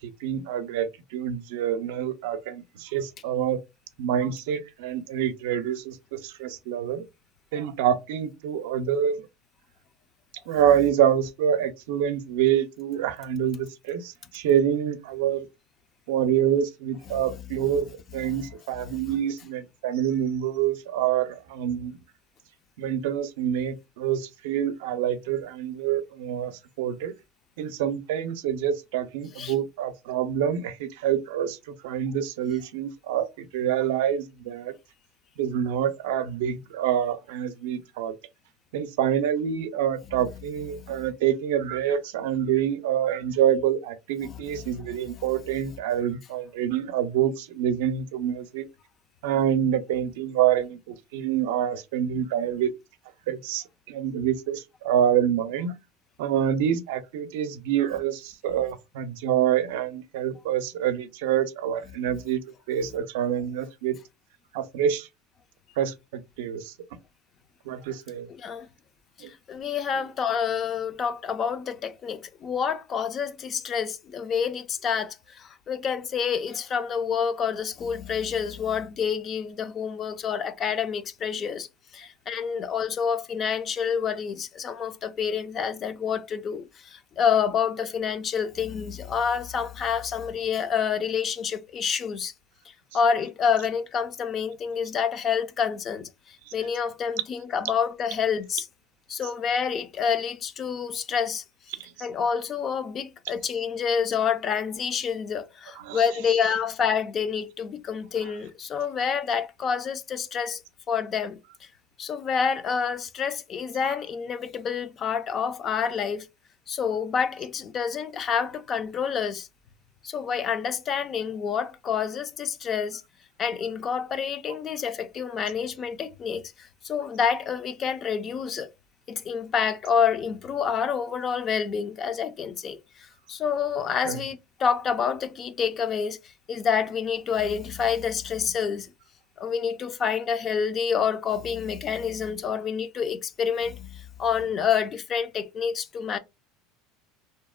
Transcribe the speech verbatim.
Keeping a gratitude journal uh, can shift our mindset and it reduces the stress level. Then talking to others uh, is also an excellent way to handle the stress. Sharing our worries with uh, close friends, families, men- family members, or um, mentors make us feel uh, lighter and uh, supported. And sometimes uh, just talking about a problem, it helps us to find the solutions or it realize that it is not as big uh, as we thought. Then finally, uh, talking, uh, taking a breaks and doing uh, enjoyable activities is very important. As uh, reading a books, listening to music, and painting or any cooking or spending time with pets can refresh our mind. Uh, these activities give us uh, a joy and help us uh, recharge our energy to face a challenges with a fresh perspectives. What you say? Yeah. We have th- uh, talked about the techniques. What causes the stress, the way it starts. We can say it's from the work or the school pressures, what they give the homeworks or academics pressures, and also financial worries. Some of the parents ask that what to do uh, about the financial things, or some have some re- uh, relationship issues, or it uh, when it comes, the main thing is that health concerns. Many of them think about the health, so where it uh, leads to stress. And also uh, big uh, changes or transitions, uh, when they are fat they need to become thin, so where that causes the stress for them. So where uh, stress is an inevitable part of our life, so but it doesn't have to control us. So by understanding what causes the stress and incorporating these effective management techniques, so that uh, we can reduce its impact or improve our overall well-being, as I can say. So as we talked about, the key takeaways is that we need to identify the stressors, we need to find a healthy or coping mechanisms, or we need to experiment on uh, different techniques to manage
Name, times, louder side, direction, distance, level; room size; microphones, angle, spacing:
voice 1, 0.0-3.6 4.0-7.0 7.5-9.3 10.5-15.5 16.1-22.0 22.8-27.1 27.6-34.7 35.4-38.1 38.7-48.7 49.2-52.7 53.3-55.8 56.2-62.4 62.7-64.0 64.5-65.1 65.8-66.7 67.7-68.3 69.2-69.3 96.5-96.6 101.8-102.1 105.8-106.0 113.8-113.9 134.0-134.2, right 9 dB, 85° right, 0.4 m, -26 dB
voice 2, 68.3-68.7 69.2-81.7 81.9-92.3 92.7-98.7 99.1-101.4 102.0-110.6 110.9-111.7 112.0-116.3 116.7-119.5 120.0-123.0 123.4-128.7 129.1-136.2 136.5-138.9 139.4-146.2, left 7 dB, 30° left, 0.3 m, -28 dB
2.7 x 2.1 x 2.3 m
supercardioid pair, 140°, 0 cm